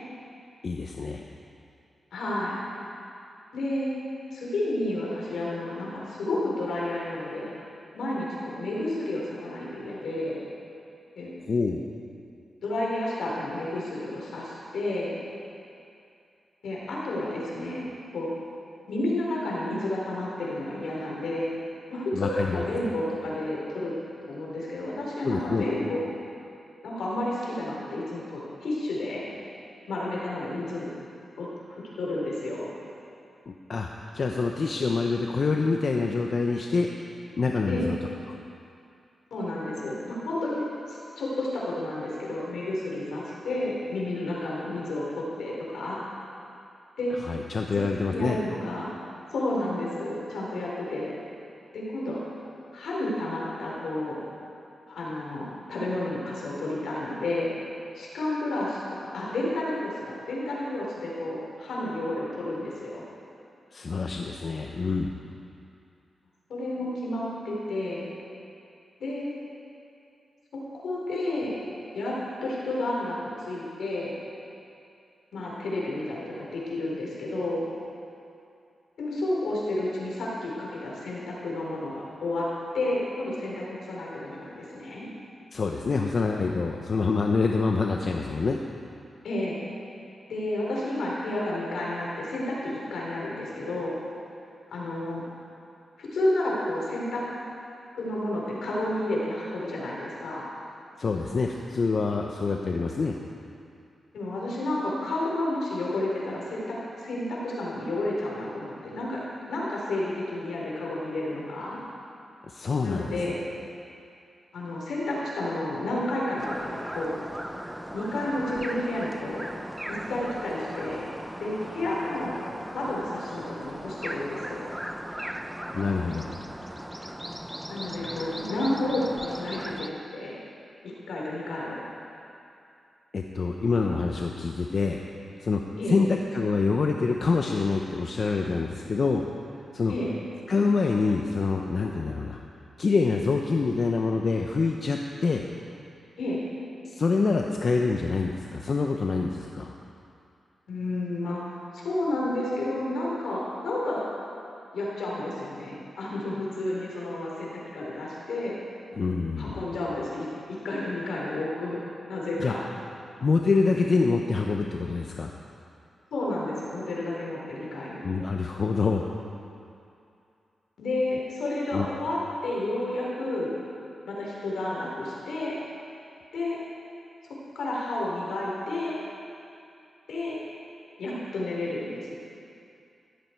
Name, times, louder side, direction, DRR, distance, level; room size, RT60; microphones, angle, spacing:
voice 1, 0.6-1.2 11.5-11.8 22.1-22.6 25.2-25.6 33.5-33.9 34.1-36.9 37.4-38.0 38.3-38.4 47.3-48.4 63.7-65.1 85.5-88.6 101.0-103.1 112.5-113.2 125.7-126.3 133.1-135.0 135.4-135.6 135.9-139.2 139.7-139.9 140.5-142.4 142.8-145.4 146.9-149.7 159.0-159.7 162.4-162.5 163.2-165.3 168.0-169.1 171.7-171.9, left 4 dB, 55° left, 1 dB, 0.9 m, -26 dB
voice 2, 2.1-2.6 3.5-3.9 4.3-7.5 7.9-10.4 11.2-11.3 12.6-15.2 16.6-17.8 18.1-18.3 18.9-21.5 21.9-23.9 24.2-26.0 26.8-29.3 29.9-30.9 31.4-32.7 37.7-37.9 39.3-46.0 47.0-47.1 48.1-48.9 49.3-51.1 51.7-52.2 52.7-54.2 54.9-57.5 57.9-63.0 66.5-68.1 69.0-69.3 70.5-71.5 71.9-74.2 75.3-77.7 79.0-82.5 82.7-85.1 89.2-89.6 90.3-94.0 94.7-95.2 96.0-97.2 97.9-100.5 104.1-109.2 109.5-111.8 112.8-113.4 114.5-117.2 117.9-119.5 119.9-121.1 121.4-122.4 122.7-124.7 127.7-130.4 131.1-131.9 135.8-136.0 139.9-140.1 146.2-146.4 150.7-151.4 151.7-154.0 154.7-158.6 159.4-161.8 162.1-162.6 166.1-168.2 170.8-173.5 174.0-175.6 176.3-176.6 177.5-179.0 180.1-180.4 181.0-182.1, left 1 dB, 85° left, -4 dB, 4.3 m, -31 dB
sound 1, 116.4-129.9, equal, 5° right, 0.9 m, -38 dB
16.0 x 14.0 x 4.7 m, 2.6 s
cardioid pair, 65°, 0 cm